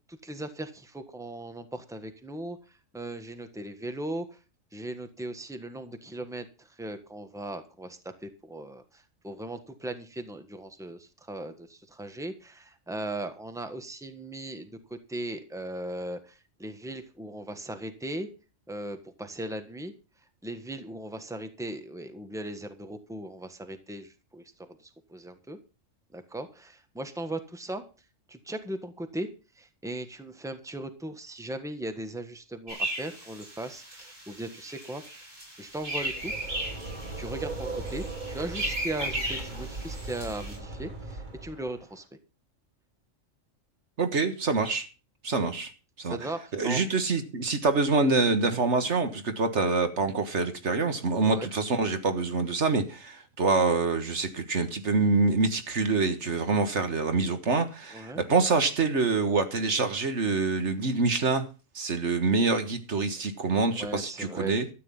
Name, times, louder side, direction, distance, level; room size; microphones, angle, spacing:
voice 1, 0.1-2.6 2.9-4.4 4.7-18.3 18.7-19.9 20.4-24.8 25.1-25.6 26.1-27.8 28.3-29.3 29.6-35.3 35.6-36.3 37.2-42.0 46.1-46.8 51.3-51.5 57.9-58.2 63.8-64.5, right 1 dB, 5° right, 1.4 m, -38 dB
sound 1, 32.7-40.6, right 1 dB, 90° right, 6.9 m, -36 dB
sound 2, 35.9-41.8, right 3 dB, 40° right, 2.0 m, -38 dB
voice 2, 44.0-44.9 45.2-45.7 46.0-46.2 46.5-61.4 61.8-64.7, right 3 dB, 65° right, 1.7 m, -26 dB
13.0 x 9.6 x 5.5 m
omnidirectional pair, 1.3 m